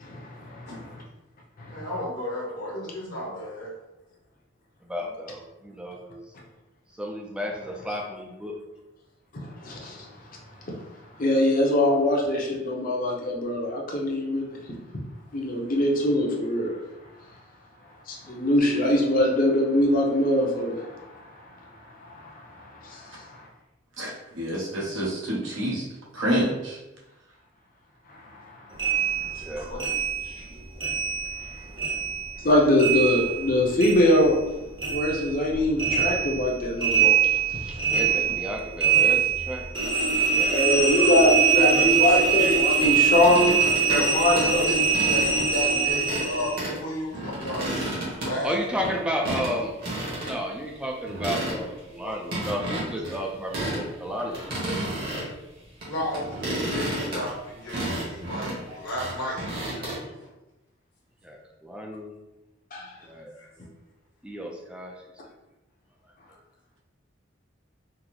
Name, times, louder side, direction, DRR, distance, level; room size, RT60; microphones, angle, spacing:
voice 1, 0.0-0.7 1.6-1.9 9.3-10.1 11.2-14.6 15.3-16.8 18.1-21.1 22.0-23.5 28.3-28.4 32.4-34.4 34.9-37.2 37.5-37.8 40.5-43.9 44.2-44.6 62.7-62.9, left 1 dB, 45° left, -1 dB, 0.7 m, -23 dB
voice 2, 1.7-3.7 29.2-29.9 30.2-30.4 41.5-42.6 43.9-48.0 48.2-48.9 52.0-52.1 55.9-60.3 63.3-63.5, equal, 80° left, -5 dB, 1.3 m, -32 dB
voice 3, 4.8-6.3 7.0-8.6 29.2-30.0 37.9-41.2 48.4-49.7 50.2-55.3 61.2-62.2 63.0-63.3 63.6-63.7 64.2-64.9, equal, 5° right, 0 dB, 0.3 m, -33 dB
voice 4, 24.0-25.8 26.1-26.8, equal, 85° right, -4 dB, 1.0 m, -27 dB
sound 1, 28.8-31.5 31.8-34.5 34.8-46.6, right 6 dB, 25° right, 0.7 m, -24 dB
sound 2, 42.8-44.1 44.4-45.5 46.0-46.3 46.6-46.8 47.1-49.0 49.2-49.5 49.8-50.3 50.6-50.7 51.1-51.8 52.3-53.8 54.1-55.3 55.8-59.9, right 1 dB, 55° right, 1.2 m, -32 dB
3.7 x 2.0 x 3.0 m, 0.97 s
head